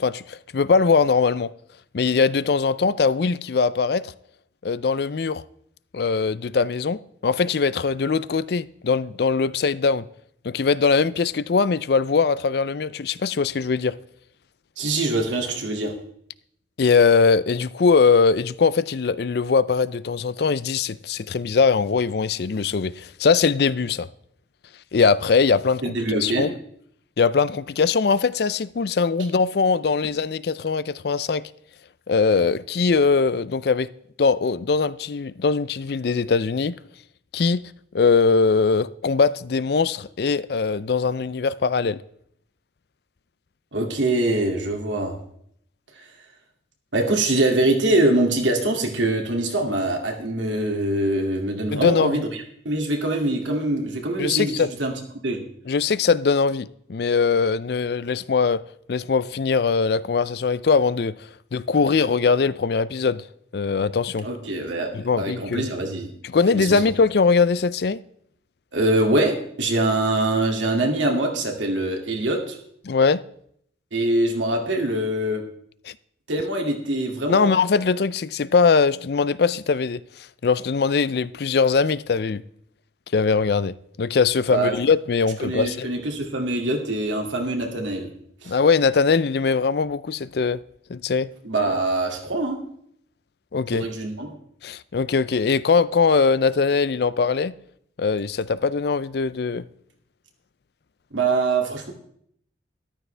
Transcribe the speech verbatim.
Enfin, tu, tu peux pas le voir normalement. Mais il y a de temps en temps, tu as Will qui va apparaître euh, dans le mur euh, de ta maison. Mais en fait, il va être de l'autre côté, dans, le- dans l'upside down. Donc il va être dans la même pièce que toi, mais tu vas le voir à travers le mur. Tu- je sais pas si tu vois ce que je veux dire. Si, si, je vois très bien ce que tu veux dire. Et, euh, et du coup, euh, et du coup, en fait, ils, ils le voient apparaître de temps en temps. Ils se disent c'est c'est très bizarre et en gros, ils vont essayer de le sauver. Ça, c'est le début, ça. Et après, il y a plein de Dès le début, complications. ok. Il y a plein de complications, mais en fait, c'est assez cool. C'est un groupe d'enfants dans les années quatre-vingts quatre-vingt-cinq euh, qui, euh, donc, avec, dans, au- dans un petit, dans une petite ville des États-Unis, qui euh, combattent des monstres et euh, dans un univers parallèle. Ok, je vois. Bah écoute, je te dis la vérité, euh, mon petit Gaston, c'est que ton histoire m'a, me, me donne Je te donne vraiment envie de envie. regarder, mais je vais quand même, quand même, je vais quand même Je sais essayer que d'y ça, jeter un petit coup d'œil. je sais que ça te donne envie, mais euh, ne, laisse-moi, laisse-moi finir euh, la conversation avec toi avant de, de courir regarder le premier épisode. Euh, attention. Ok, J'ai pas bah, avec envie grand que... plaisir, vas-y. Tu connais des amis, Laisse-moi. toi, qui ont regardé cette série? Euh, ouais, j'ai un, j'ai un ami à moi qui s'appelle euh, Elliot, Ouais. et je me rappelle euh, tellement il était Non, mais en vraiment. fait, le truc, c'est que c'est pas. Je te demandais pas si t'avais des. Genre, je te demandais les plusieurs amis que t'avais eu, qui avaient regardé. Donc, il y a ce fameux Bah, je, Elliot, mais on je peut connais, je passer. connais que ce fameux Elliot et un fameux Nathanaël. Ah ouais, Nathanaël, il aimait vraiment beaucoup cette, euh, cette série. Bah, je crois, hein. Ok. Faudrait que je lui demande. Ok, ok. Et quand, quand euh, Nathanaël, il en parlait, euh, ça t'a pas donné envie de, de... Bah, franchement.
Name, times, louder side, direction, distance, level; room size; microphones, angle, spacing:
voice 1, 0.0-1.5 1.9-4.1 4.6-5.4 5.9-10.1 10.4-14.0 16.8-24.1 24.9-26.5 27.2-31.4 32.1-33.9 34.2-36.8 37.3-37.6 37.9-42.0 51.7-52.2 54.2-54.7 55.7-58.6 58.9-61.1 61.5-63.2 63.5-64.3 64.9-65.7 66.2-68.0 72.8-73.2 75.9-76.0 77.3-80.0 80.4-82.4 83.1-85.9 88.5-90.6 90.9-91.3 93.5-93.9 94.6-97.5 98.0-99.6, left 5 dB, 55° left, 0.4 m, -21 dB
voice 2, 14.8-15.9 25.8-26.5 43.7-45.1 46.9-54.9 55.2-55.4 64.2-64.9 65.2-66.1 66.5-66.8 68.7-72.6 73.9-75.4 76.3-77.5 84.5-84.8 85.4-88.1 88.4-88.5 91.4-92.6 93.7-94.3 101.1-101.9, right 2 dB, 80° right, 2.4 m, -23 dB
13.5 x 12.5 x 3.4 m
head